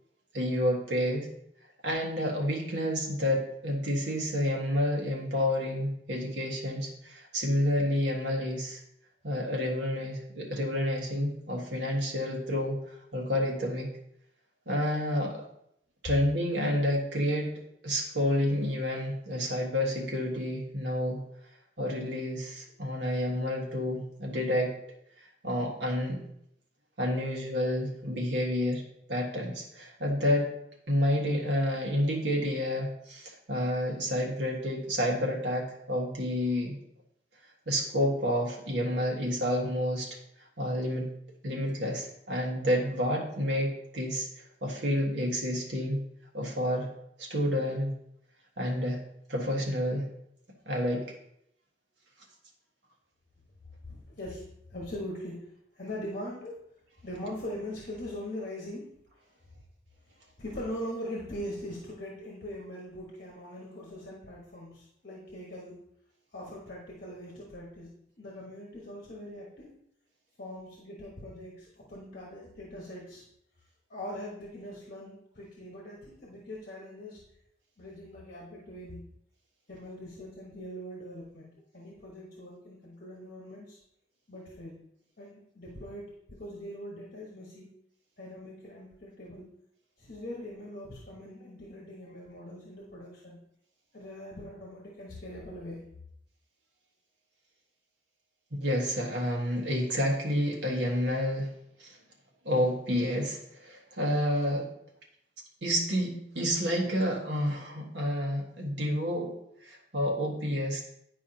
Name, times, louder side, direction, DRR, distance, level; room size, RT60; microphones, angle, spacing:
voice 1, 0.3-1.3 1.8-8.8 9.2-13.9 14.7-15.4 16.0-17.5 17.8-21.2 21.8-24.7 25.2-26.2 27.0-28.8 29.1-30.5 30.9-36.8 37.7-40.2 40.6-41.1 41.4-46.0 46.3-46.9 47.2-47.9 48.6-49.0 49.3-50.1 50.6-51.2 98.6-101.5 101.8-102.0 102.4-104.7 105.6-109.3 109.6-110.8, equal, 85° right, -1 dB, 1.6 m, -29 dB
voice 2, 53.8-56.7 57.0-58.9 60.4-65.8 66.3-67.9 68.2-69.7 70.4-73.2 73.9-77.2 77.8-79.0 79.7-81.5 81.7-83.8 84.3-84.7 85.2-87.7 88.2-89.5 90.0-93.4 93.9-95.8, left 1 dB, 55° left, -3 dB, 1.3 m, -41 dB
10.0 x 4.8 x 2.8 m, 0.75 s
head